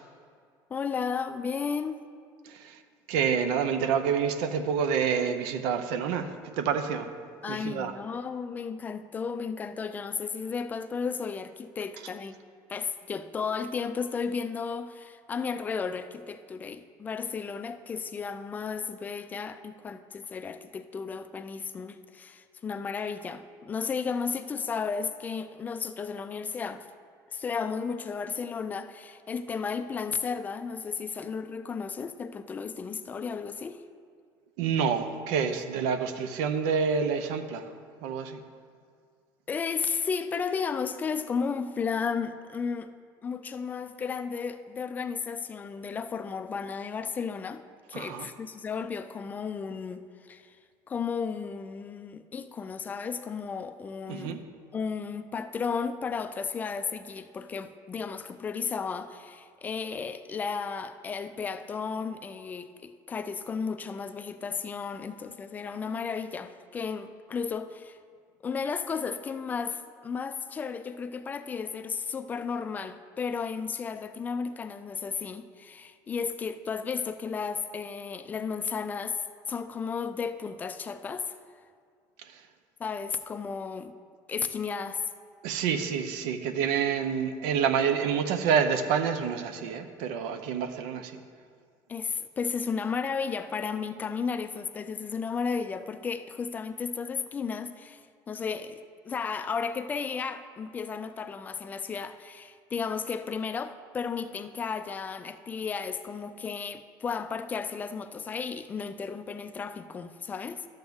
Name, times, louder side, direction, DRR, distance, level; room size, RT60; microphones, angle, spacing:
voice 1, 0.7-2.0 7.4-12.4 12.7-26.9 27.3-33.8 39.5-42.9 43.2-47.6 47.9-50.6 50.9-54.4 54.7-68.0 68.4-81.4 82.8-83.9 84.3-85.0 91.9-110.6, left 5 dB, 20° left, 11 dB, 0.3 m, -34 dB
voice 2, 3.1-7.1 7.5-7.9 34.6-37.6 38.0-38.4 47.9-48.3 54.1-54.4 85.4-91.2, right 7 dB, 90° right, 9 dB, 0.7 m, -28 dB
11.5 x 7.8 x 3.5 m, 2.1 s
cardioid pair, 165°, 9 cm